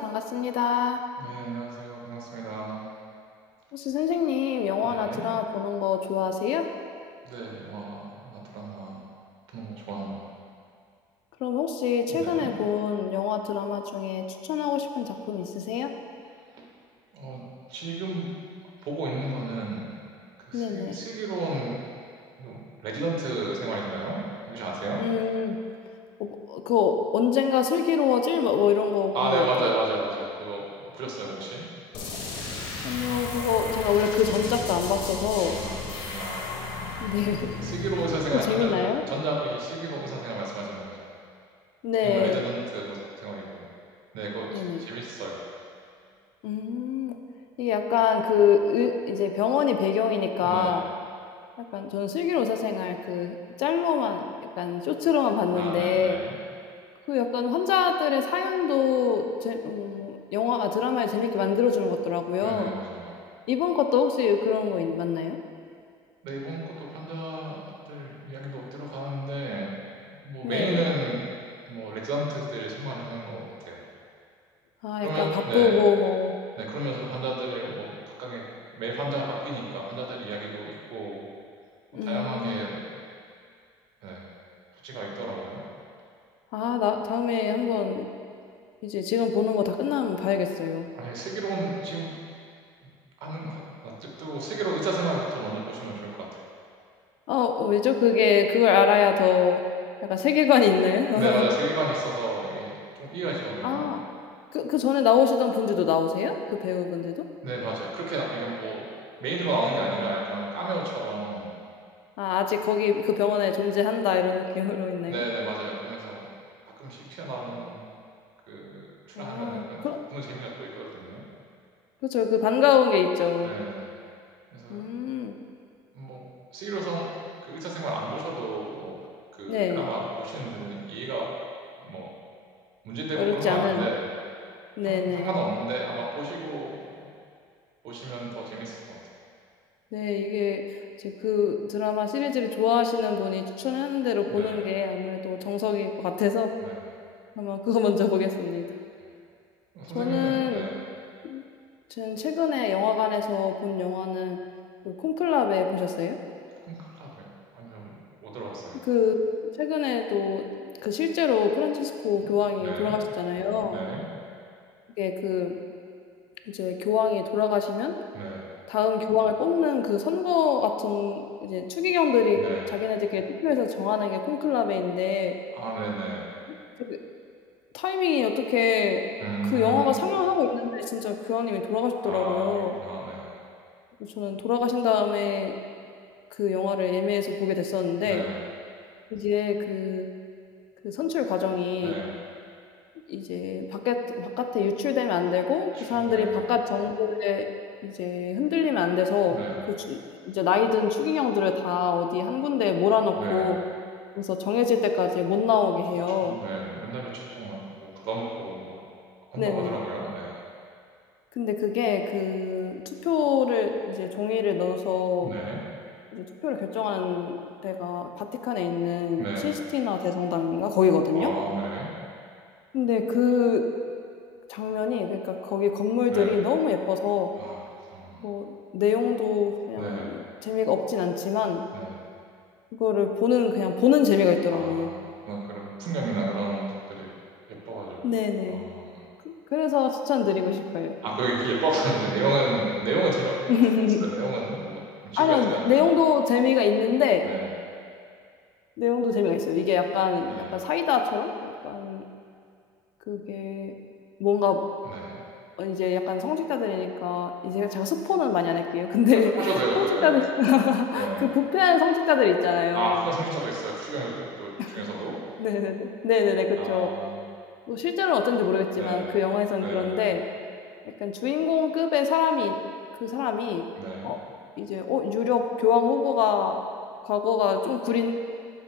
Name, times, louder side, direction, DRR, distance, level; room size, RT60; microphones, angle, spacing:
voice 1, 0.0-1.0 3.7-6.7 11.4-15.9 20.5-21.0 25.0-25.6 26.2-29.7 32.8-35.6 37.0-37.6 38.5-39.0 41.8-42.4 44.5-44.8 46.4-47.2 47.6-50.8 51.7-56.2 57.1-62.7 63.5-65.4 70.4-70.8 74.8-76.3 81.9-82.7 86.5-88.1 88.8-90.9 97.3-99.6 100.0-101.5 103.6-104.0 104.5-106.4 106.6-107.2 112.2-115.2 119.2-120.0 122.1-123.5 124.7-125.4 129.5-129.9 133.1-133.9 134.8-135.3 139.9-140.6 141.0-146.5 147.4-148.6 149.9-150.7 151.2-151.4 152.0-154.4 154.8-156.2 158.9-159.2 159.6-163.8 165.0-165.6 166.5-167.9 168.7-172.4 172.7-175.3 176.8-177.0 177.7-179.0 179.5-182.7 184.2-185.6 186.4-188.2 189.1-190.1 190.8-191.9 193.1-197.5 197.8-199.4 199.7-200.0 200.3-203.6 204.2-206.4 209.4-209.8 211.4-215.4 216.1-217.4 217.6-221.3 222.7-223.6 224.5-227.3 228.2-231.6 232.8-234.9 238.0-238.7 239.2-241.0 243.5-244.1 245.2-247.3 248.8-252.0 253.1-253.7 254.2-254.6 255.6-263.0 264.6-264.8 265.4-266.9 267.7-270.2 271.0-272.6 273.0-273.7 274.0-274.2 274.6-276.6 277.0-278.1, left 8 dB, 85° left, 7 dB, 0.5 m, -25 dB
voice 2, 1.2-2.8 4.8-5.3 7.2-9.0 9.5-10.3 12.1-12.5 17.1-17.4 17.7-18.2 18.8-19.9 20.4-21.9 22.4-24.2 24.4-25.0 29.1-31.6 35.5-36.6 37.6-38.7 39.1-41.1 42.0-43.7 44.1-45.4 50.4-50.9 55.5-56.3 62.4-63.2 66.2-69.8 70.1-71.3 71.7-73.8 75.0-75.8 76.6-77.9 78.2-78.4 78.7-81.3 82.0-82.8 84.0-84.3 84.8-85.6 90.9-92.2 93.2-96.4 101.1-103.9 107.4-108.9 109.2-111.6 115.1-116.2 116.8-117.8 118.5-119.8 120.1-121.2 123.4-123.9 124.5-124.9 125.9-126.2 126.5-127.1 127.4-128.9 129.4-131.3 131.8-132.1 132.8-134.0 134.8-137.1 137.8-139.0 144.3-144.6 146.6-146.8 149.7-150.8 156.7-157.3 157.5-157.9 158.2-158.8 162.2-162.3 162.6-163.0 163.7-164.0 168.1-168.4 172.4-172.7 175.5-176.2 179.2-180.0 182.0-183.4 188.0-188.4 191.8-192.2 195.7-196.4 199.3-199.6 203.2-203.6 206.1-208.8 209.3-210.4 215.2-215.6 219.2-219.5 221.1-221.9 226.1-226.4 227.4-228.3 229.8-230.1 231.7-232.0 234.5-235.0 235.3-237.1 237.5-238.0 238.5-239.1 241.0-243.4 244.0-245.9 247.2-247.5 250.3-250.6 254.8-255.2 259.1-260.1 260.9-261.2 262.7-265.1 266.6-267.2 268.8-269.2 269.6-270.2 273.8-274.1, right 2 dB, 70° right, -1 dB, 1.4 m, -32 dB
sound 1, 31.9-39.5, left 3 dB, 65° left, 1.2 m, -35 dB
9.2 x 7.2 x 2.2 m, 2.3 s
cardioid pair, 150°, 9 cm